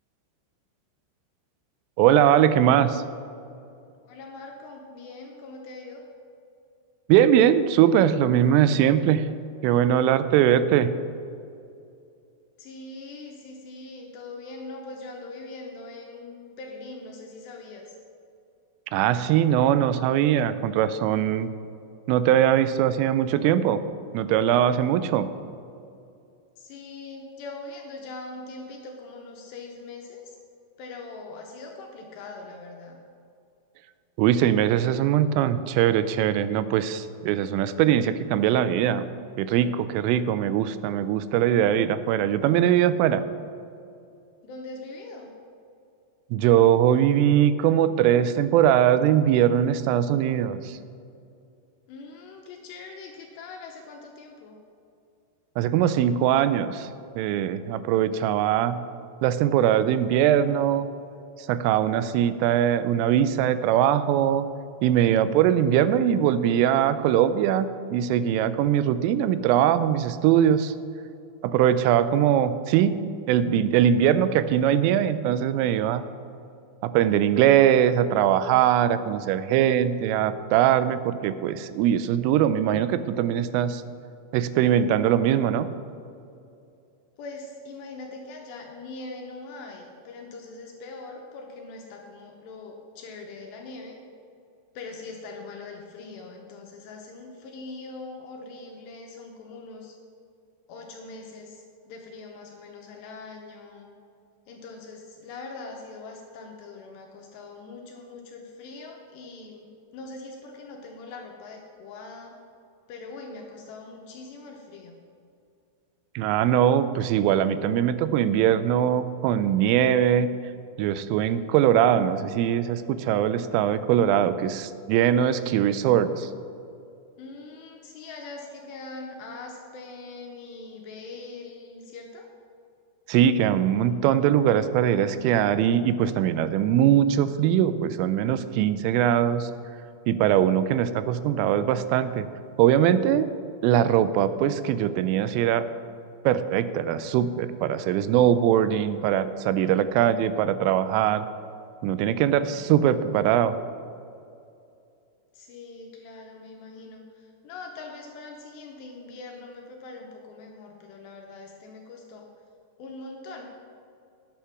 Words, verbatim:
Hola, Vale, ¿qué más? Hola Marco, bien, ¿cómo te ha ido? Bien, bien, súper, lo mismo de siempre. Qué bueno hablarte, verte. Sí, sí, sí, todo bien. No, pues yo ando viviendo en Berlín, no sé si sabías. Ah, sí, no, no sabía, con razón. No te había visto hacía mucho tiempo. No te hablaba hace mucho. Sí, llevo viviendo ya un tiempito, como unos seis meses, pero ha sido complicado, la verdad. Uy, seis meses es un montón. Chévere, chévere. No, pues esa es una experiencia que cambia la vida. Qué rico, qué rico. Me gusta, me gusta la idea de vivir afuera. Yo también he vivido afuera. ¿Dónde has vivido? Yo viví como tres temporadas de invierno en Estados Unidos. Mmm, qué chévere, ¿y qué tal? ¿Hace cuánto tiempo? Hace como cinco años eh, aprovechaba las temporadas de invierno, sacaba una cita, de- una visa de trabajo y me iba por el invierno y volvía a Colombia y seguía con mi rutina, mi trabajo, mis estudios. Aprovechaba como, sí, el, vi- el invierno que aquí no hay nieve, entonces me iba a aprender inglés, a trabajar, a conocer gente, a adaptarme, porque pues, uy, eso es duro. Me imagino que tú también estás experimentando lo mismo, ¿no? Pues imagínate que allá nieve no hay, pero entonces es peor porque no está como lo chévere de la nieve. Pero sí está lo malo del frío, entonces hace un frío horrible, son como unos ocho meses de frío más o menos al año. Entonces, la verdad ha sido bastante duro, me ha costado mucho, mucho el frío y no sé si es porque no tengo la ropa adecuada, pero uy, me ha costado muchísimo el frío. Ah, no, pues igual a mí también me tocó invierno con nieve. Yo estuve en Colorado, no sé si has escuchado el estado de Colorado, que es lleno de ski resorts. Mm, sí, allá es que quedan Aspen y Vail, ¿cierto? Sí, que hay un montón de lugares para ir a esquiar y, y pues también hace mucho frío, pues son menos quince grados y para uno que no está acostumbrado es bastante. Obviamente la ropa pues que yo tenía sí era perfecta, era súper para hacer snowboarding, para salir a la calle, para trabajar. Uno tiene que andar súper preparado. Sí, claro, me imagino. No, tal vez para el siguiente invierno me prepare un poco mejor, pero la verdad este me costó un montón.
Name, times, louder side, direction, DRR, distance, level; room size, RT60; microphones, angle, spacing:
voice 1, 2.0-3.0 7.1-9.3 9.6-10.9 18.9-21.5 22.1-23.8 24.1-25.3 34.2-39.1 39.4-43.2 46.3-50.8 55.6-56.9 57.2-58.8 59.2-60.9 61.5-64.5 64.8-70.7 71.4-73.0 73.3-76.1 76.8-83.8 84.3-85.7 116.2-120.3 120.8-126.3 133.1-139.5 140.1-142.3 142.6-143.3 143.6-145.6 146.3-151.3 151.8-153.6, right 10 dB, 85° right, 13 dB, 3.1 m, -21 dB
voice 2, 4.0-6.0 12.6-18.0 26.6-30.4 30.8-33.0 44.4-45.3 51.9-54.6 87.2-94.0 94.8-100.0 100.7-103.9 104.5-109.7 109.9-112.4 112.9-115.0 127.2-132.3 155.3-162.3 162.8-163.4, left 3 dB, 75° left, 1 dB, 2.6 m, -42 dB
9.6 x 9.0 x 5.9 m, 2.5 s
omnidirectional pair, 5.7 m